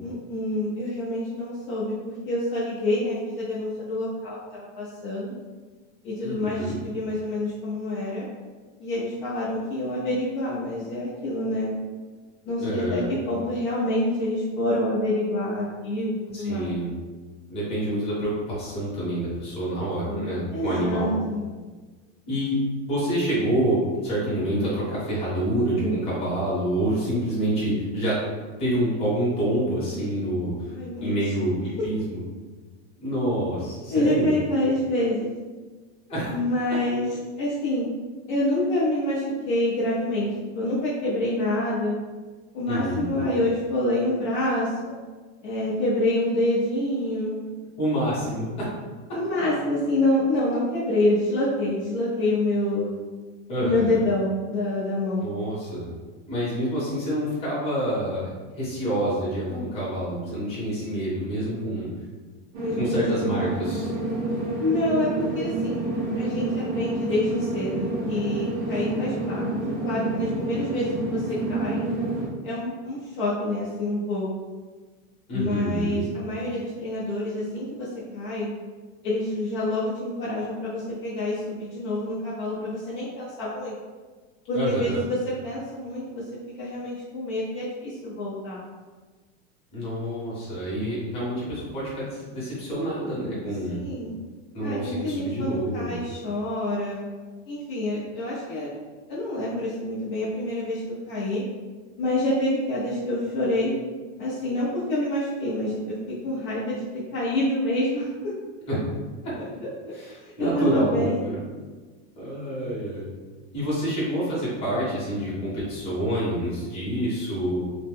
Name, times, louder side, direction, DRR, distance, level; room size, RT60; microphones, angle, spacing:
voice 1, 0.0-5.4 6.0-8.3 8.8-11.7 12.5-16.8 20.5-21.5 30.6-31.1 33.9-35.3 36.3-37.1 37.4-37.9 38.3-42.0 42.5-45.0 45.4-47.4 49.1-53.0 53.6-55.2 62.6-63.3 64.6-65.9 66.1-69.5 69.8-71.8 72.4-74.3 75.3-78.5 79.0-83.8 84.5-86.2 86.6-88.6 93.7-94.2 94.6-97.0 97.5-98.7 99.1-101.4 102.0-103.8 104.2-108.3 109.4-109.5 110.2-111.2, left 1 dB, 45° left, -8 dB, 0.6 m, -27 dB
voice 2, 6.2-6.8 12.6-13.1 16.3-16.9 17.5-21.1 22.3-22.6 22.8-28.2 28.6-30.7 31.0-32.2 33.0-34.4 36.1-36.3 42.7-43.3 47.8-48.7 53.5-54.0 55.2-55.9 56.3-58.3 58.5-61.9 62.8-63.9 75.3-76.1 84.5-85.0 89.7-93.8 94.5-96.0 108.7-108.8 109.2-109.3 109.9-111.3 112.2-113.0 113.5-117.6, right 1 dB, 15° left, -9 dB, 1.0 m, -27 dB
sound 1, 62.5-72.3, right 2 dB, 25° right, 0.5 m, -28 dB
2.9 x 2.1 x 3.4 m, 1.4 s
supercardioid pair, 175°, 35 cm